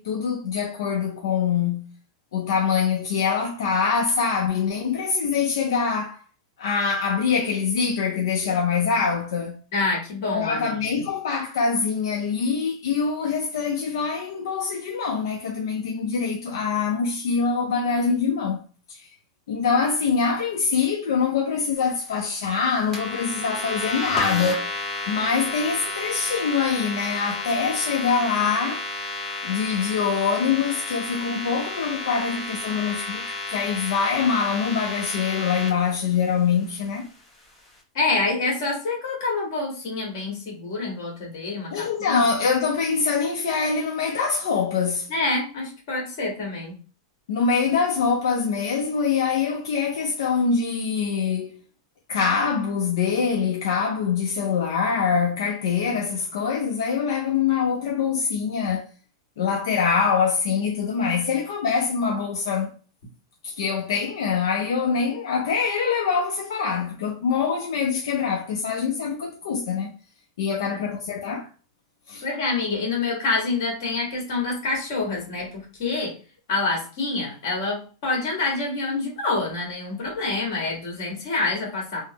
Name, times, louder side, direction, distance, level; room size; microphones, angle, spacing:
voice 1, 0.0-1.8 2.3-6.2 6.6-9.6 10.2-18.6 18.9-19.1 19.5-24.7 25.1-28.8 29.4-37.1 41.7-45.1 47.3-51.6 52.1-58.9 59.4-62.7 63.4-69.9 70.4-71.5 72.1-72.2, left 6 dB, 80° left, 0.5 m, -24 dB
voice 2, 9.7-11.0 37.9-42.2 45.1-46.7 70.5-70.9 72.2-76.1 76.5-82.0, left 3 dB, 50° left, 1.6 m, -27 dB
sound 1, 22.9-35.7, left 2 dB, 15° left, 0.8 m, -32 dB
3.6 x 2.0 x 2.8 m
supercardioid pair, 170°, 2 cm